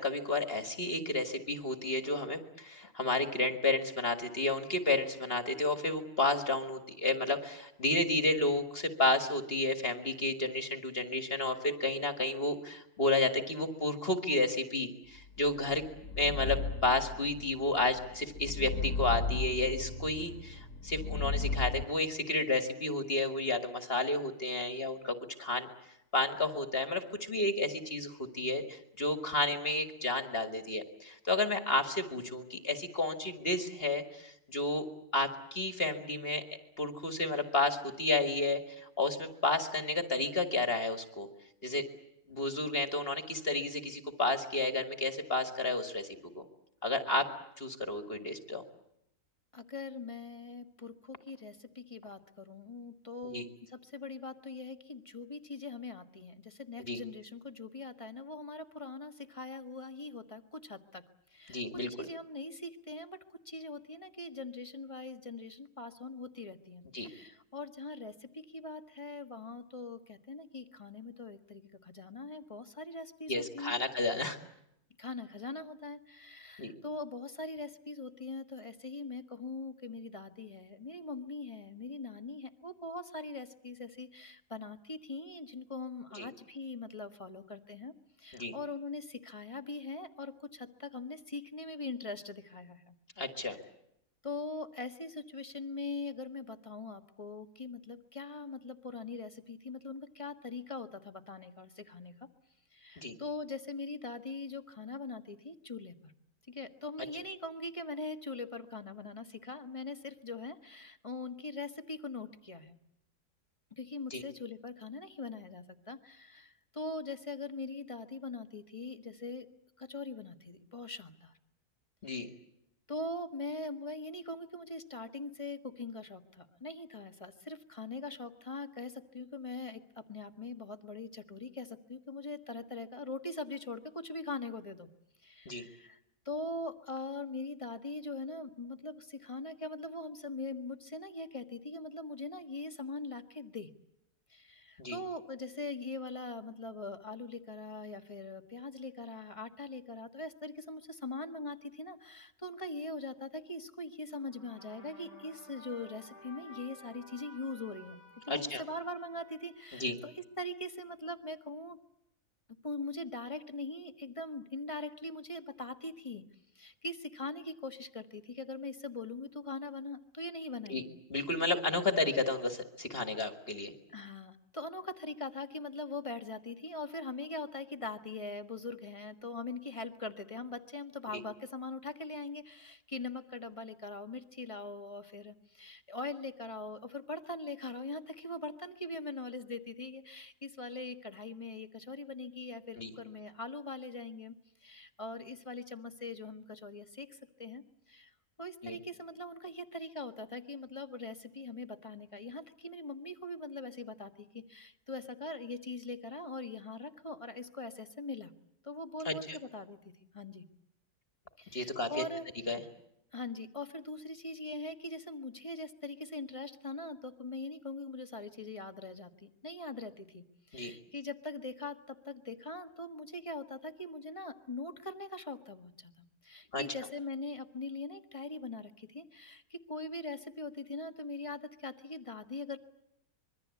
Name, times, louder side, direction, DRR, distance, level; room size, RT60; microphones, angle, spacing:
voice 1, 0.0-15.8 16.2-25.7 26.1-34.9 35.1-36.4 36.8-41.3 41.6-41.8 42.3-46.5 46.8-47.3 47.6-48.6 53.3-53.4 56.8-57.0 61.5-61.9 66.9-67.1 73.3-74.4 76.6-76.7 86.1-86.3 88.3-88.5 93.2-93.6 103.0-103.2 114.1-114.2 122.0-122.3 135.5-135.6 144.8-145.0 158.3-158.6 159.8-160.0 170.7-170.8 171.1-173.7 181.1-181.2 192.8-192.9 198.6-198.8 209.1-209.4 211.5-212.0 212.5-212.6 220.5-220.7 226.5-226.6, left 2 dB, 40° left, 7 dB, 2.0 m, -31 dB
sound 1, 15.4-21.8, left 4 dB, 80° left, 2.1 m, -36 dB
voice 2, 49.5-61.0 61.3-61.6 62.0-63.2 63.4-73.7 75.0-87.9 88.2-92.9 93.5-93.6 94.2-102.3 102.7-106.1 106.5-112.8 113.7-119.5 119.8-121.3 122.9-134.9 135.2-136.0 136.2-143.7 144.3-158.0 158.2-161.8 162.6-166.2 166.5-171.0 173.9-197.6 197.9-198.1 198.4-208.3 208.6-210.4 211.4-212.3 213.1-232.6, left 3 dB, 20° left, 8 dB, 1.4 m, -42 dB
sound 2, 154.1-160.5, left 1 dB, 35° right, 7.3 m, -55 dB
25.5 x 23.0 x 8.4 m, 0.80 s
omnidirectional pair, 1.7 m